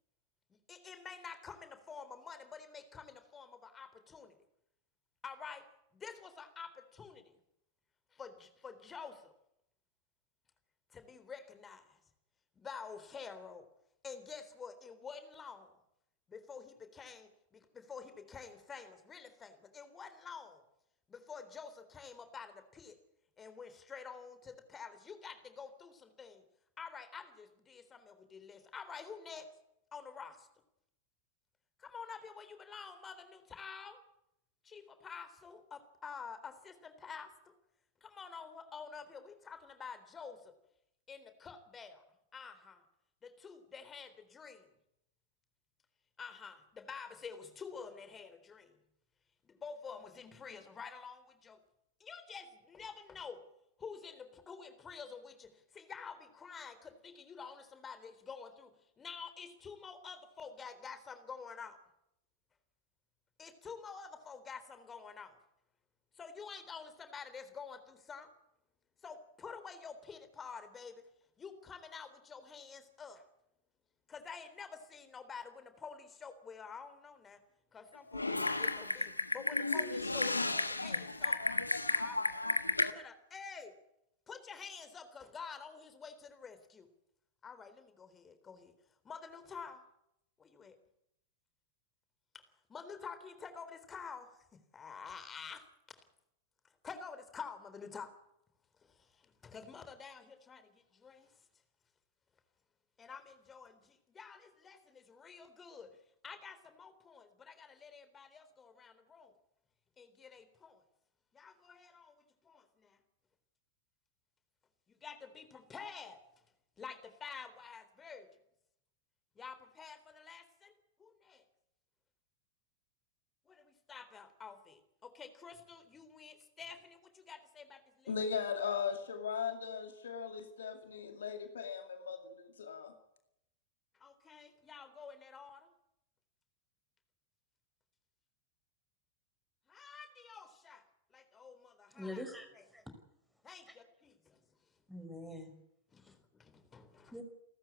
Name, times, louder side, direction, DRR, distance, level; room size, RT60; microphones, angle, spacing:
voice 1, 0.7-4.4 5.2-7.3 8.1-9.3 10.9-12.0 12.6-13.7 14.0-15.8 16.3-20.6 21.1-23.0 23.4-26.4 26.8-29.5 29.9-30.5 31.8-34.1 34.6-37.4 38.0-40.6 41.1-42.0 42.3-42.9 43.2-44.7 46.2-48.8 49.4-51.6 52.0-53.5 53.8-61.8 63.4-65.4 66.1-68.3 69.0-71.1 71.4-73.2 74.1-77.4 77.7-81.4 81.9-82.4 82.8-83.7 84.3-86.9 87.4-88.7 89.0-89.8 90.4-90.8 92.3-92.4 92.7-94.4 94.7-95.7 96.6-98.1 98.8-101.5 103.0-109.3 110.0-110.8 111.3-113.0 114.9-116.2 116.8-118.3 119.4-121.4 123.5-128.1 133.9-135.7 139.7-142.2 142.5-142.6 143.4-144.5 145.9-147.1, left 5 dB, 20° left, 10 dB, 3.8 m, -49 dB
Typing, 78.1-82.9, left 2 dB, 80° left, 1.4 m, -33 dB
voice 2, 128.1-132.9, left 6 dB, 65° left, 7 dB, 2.2 m, -38 dB
voice 3, 141.9-142.9 143.7-143.8 144.9-145.5 146.0-146.1 147.1-147.2, left 1 dB, ahead, 5 dB, 5.7 m, -45 dB
29.5 x 13.5 x 8.6 m, 0.79 s
figure-of-eight pair, 90°, 0 cm